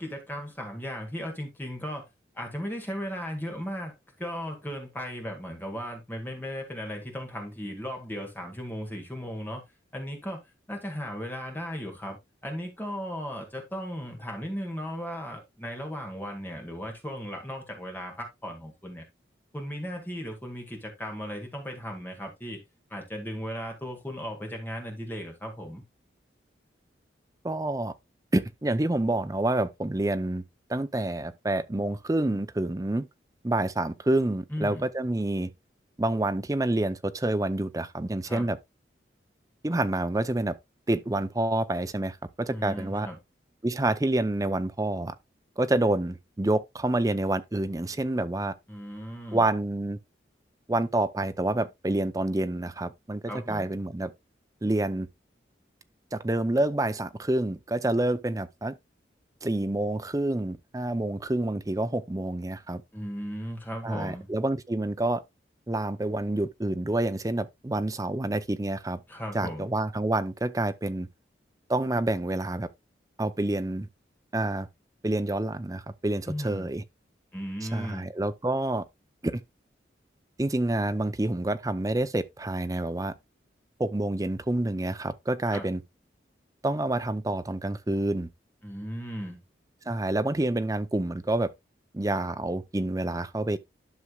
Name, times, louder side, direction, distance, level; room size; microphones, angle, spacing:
voice 1, 0.0-2.1 2.4-9.6 9.9-12.2 12.4-19.0 19.5-22.6 22.9-25.8 34.5-34.8 38.2-38.5 42.5-43.2 48.7-49.5 53.3-53.7 62.9-64.3 69.1-69.7 76.3-76.7 77.3-78.1 85.5-85.7 88.6-89.4, equal, 10° left, 1.7 m, -36 dB
voice 2, 27.4-27.9 28.3-30.4 30.7-33.1 33.4-35.5 36.0-38.6 39.6-40.6 40.9-43.1 43.6-45.1 45.6-48.5 49.3-50.0 50.7-54.1 54.6-55.1 56.1-58.7 59.4-62.8 63.8-65.2 65.7-69.0 69.3-71.1 71.7-72.7 73.2-73.9 74.3-74.7 75.0-76.8 77.6-78.9 79.2-79.4 80.4-83.1 83.8-85.8 86.6-88.3 89.9-91.5 91.9-93.6, right 1 dB, 20° right, 0.5 m, -28 dB
11.5 x 6.1 x 2.3 m
head